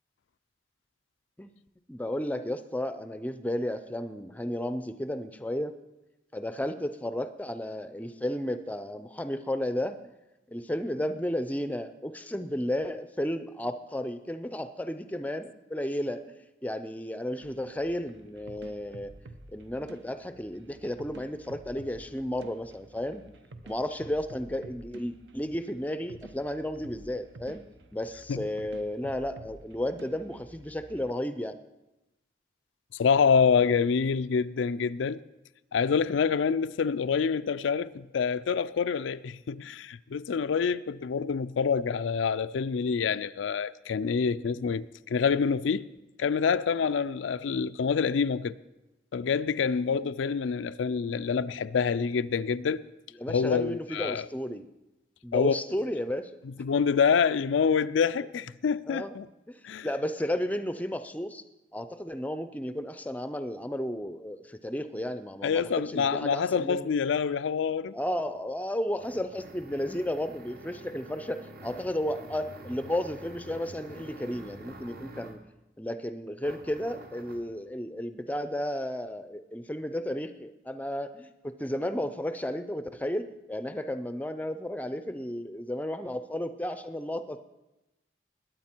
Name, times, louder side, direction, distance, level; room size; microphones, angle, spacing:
voice 1, 1.9-5.7 6.3-10.1 10.5-16.2 16.6-19.1 19.5-23.2 23.6-27.6 27.9-31.5 53.2-54.7 55.2-56.3 58.9-59.2 59.5-61.4 61.7-66.9 67.9-75.4 75.8-87.4, left 1 dB, 10° left, 0.5 m, -33 dB
sound 1, 17.4-31.1, right 2 dB, 75° right, 0.9 m, -50 dB
voice 2, 32.9-35.2 35.7-45.9 46.2-48.5 49.1-52.8 53.3-54.3 55.3-55.5 56.4-59.3 59.6-59.9 65.4-68.0, left 6 dB, 90° left, 0.4 m, -26 dB
sound 2, 68.3-75.5 76.4-77.5, right 1 dB, 50° right, 1.1 m, -47 dB
20.5 x 9.1 x 4.5 m
head